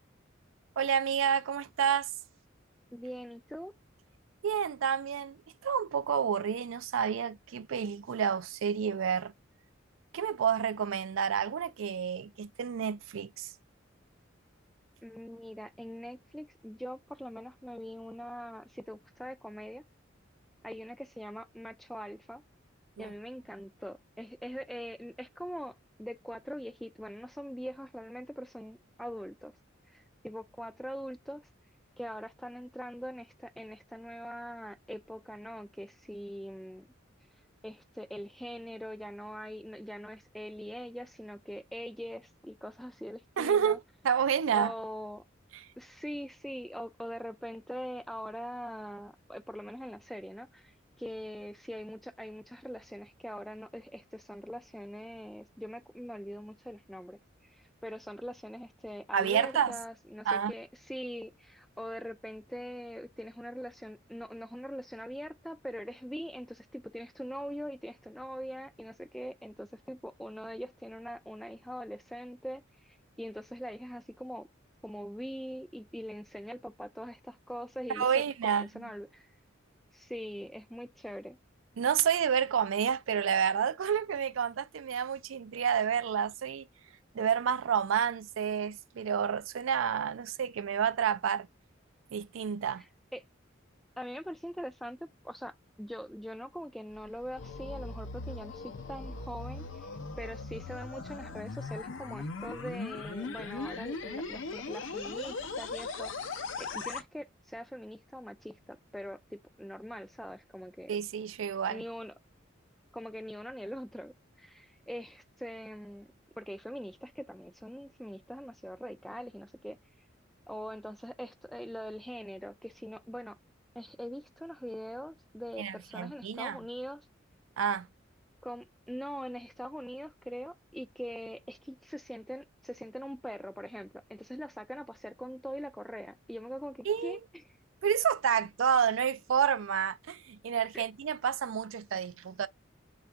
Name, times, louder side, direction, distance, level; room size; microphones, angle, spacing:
voice 1, 0.8-2.1 4.4-9.3 10.1-13.5 23.0-23.1 43.4-44.7 59.1-59.7 60.3-60.5 77.9-78.7 81.8-86.7 87.1-91.5 92.1-92.8 110.9-111.8 125.6-126.6 127.6-127.9 136.9-137.2 137.8-142.5, right 7 dB, 80° right, 0.4 m, -29 dB
voice 2, 2.9-3.7 15.0-19.8 20.6-22.4 23.0-29.5 29.9-31.4 32.0-36.9 37.6-43.8 44.5-45.2 45.8-57.2 57.5-74.5 74.8-79.3 79.9-81.4 93.1-93.2 94.0-95.0 95.2-95.5 95.8-99.9 100.2-110.9 111.7-112.1 112.9-114.1 114.4-116.1 116.4-119.8 120.5-123.4 123.8-127.0 128.4-137.2 140.7-140.8, equal, ahead, 0.3 m, -42 dB
sound 1, 96.9-107.0, left 3 dB, 70° left, 0.6 m, -39 dB
3.4 x 2.4 x 4.5 m
head